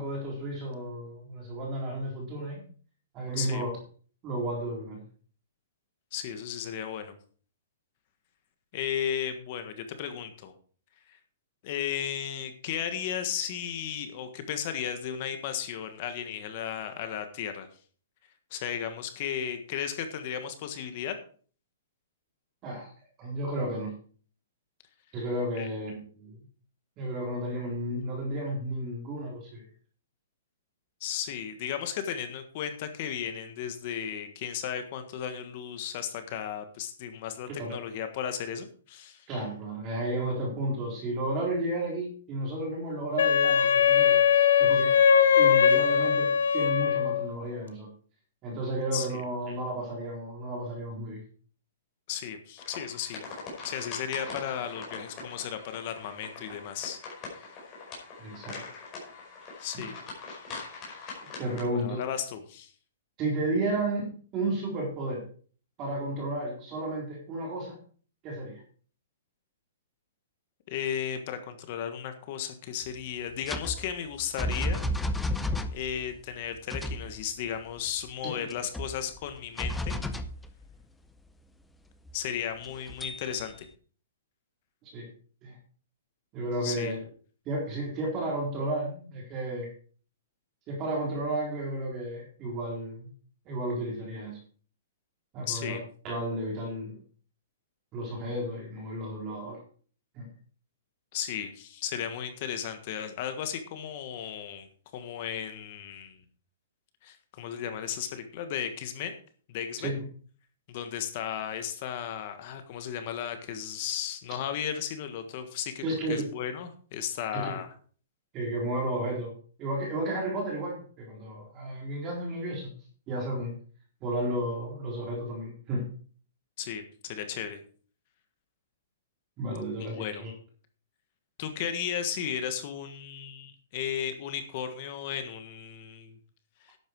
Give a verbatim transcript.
de estos suizos que se guardan la grande fortuna ahí. Aquel mismo Sí, lo, lo guardo de primero. sí, eso sí sería bueno. Eh, bueno, yo te pregunto, eh, ¿qué harías si, o qué pensarías de una invasión alienígena a la, a la Tierra? O sea, digamos que, ¿crees que tendríamos posibilidad? Ah, yo creo que no. Yo creo Eh, que, yo creo que no teníamos, no tendríamos ninguna posibilidad. sí, digamos que teniendo en cuenta que vienen desde quién sabe cuántos años luz hasta acá, pues de más la Claro, tecnología por hacer eso. claro, claro, es ahí donde está el punto. Si lograron llegar aquí y nosotros no hemos logrado llegar a donde están ellos, es porque inevitablemente tienen mucha más tecnología que nosotros. Entonces creo que Sí, no, no la pasaríamos, no la pasaríamos muy bien. sí, sí, eso sí. Sí, así sería para los viajes como será para el armamento y demás. Exacto. Sí, Te bueno, ahora pregunto, vas tú. si te dieran un superpoder para controlar solamente una cosa, ¿qué sería? Eh, para controlar una cosa que sería, digamos que me gustaría eh, tener telequinesis, digamos, mover las cosas con mi mente, sería muy, muy interesante. Sí, yo creo Sí, que si es, si- si es para controlar, es que si es para controlar algo, yo creo que igual, igual utilizaría eso. Para poder sí, controlar, evitar los objetos y moverlos de un lado a otro. sí, sería muy interesante. Al- Algo así como, como en, ¿cómo se llaman estas películas? De X-Men, de X-Men, Sí, donde está esta, ah, ¿cómo se llama la que es, no Javier, sino el otro sí, psíquico que es sí, bueno? sí, sí, Está, que, que mueve los objetos. Igual que, igual que Harry Potter, igual, que cuando a Wingardium Leviosa y hacen volar los, los objetos también. sí, sería chévere. Bueno, te toca a ti Bueno. entonces. ¿Tú qué harías si vieras un eh, unicornio en un,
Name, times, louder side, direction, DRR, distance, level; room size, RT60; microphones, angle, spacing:
voice 1, 0.0-2.6 3.1-3.7 4.2-5.0 22.6-22.9 23.2-24.0 25.1-26.4 27.0-29.6 37.6-37.7 39.3-44.2 44.6-44.9 45.3-47.9 48.4-51.2 58.2-58.6 59.7-59.9 61.4-62.0 63.2-65.3 65.8-67.8 68.2-68.6 84.8-85.1 85.4-85.6 86.3-87.0 87.5-89.7 90.7-93.1 93.5-94.4 95.3-95.8 96.0-97.0 97.9-99.6 100.1-100.3 109.8-110.0 115.8-116.3 117.3-117.6 118.3-119.3 119.6-122.7 123.1-123.5 124.0-125.9 129.4-130.3, right 1 dB, 20° right, -1 dB, 4.1 m, -32 dB
voice 2, 6.1-7.1 8.7-10.5 11.1-11.2 11.6-17.7 18.5-21.2 25.6-25.7 31.0-39.3 48.9-49.2 52.1-53.4 53.6-57.5 59.6-59.9 61.7-62.7 70.7-74.9 75.7-80.0 82.1-83.7 86.6-86.9 95.5-95.8 101.1-104.7 104.9-106.2 107.0-109.1 109.5-109.9 110.7-115.8 116.1-117.7 126.6-127.6 129.8-130.2 131.4-136.2 136.6-136.8, left 9 dB, 35° left, 8 dB, 1.5 m, -35 dB
Wind instrument woodwind instrument, 43.2-47.3, left 8 dB, 70° left, 1.5 m, -21 dB
sound 1, 52.6-61.6, left 4 dB, 20° left, 5.1 m, -43 dB
sound 2, 72.9-73.0 73.4-76.2 76.6-77.2 77.9-78.0 78.5-79.3 79.6-80.8 82.1-82.2 82.6-83.5, left 1 dB, 5° left, 0.6 m, -32 dB
11.5 x 9.0 x 4.7 m, 0.43 s
hypercardioid pair, 170°, 0 cm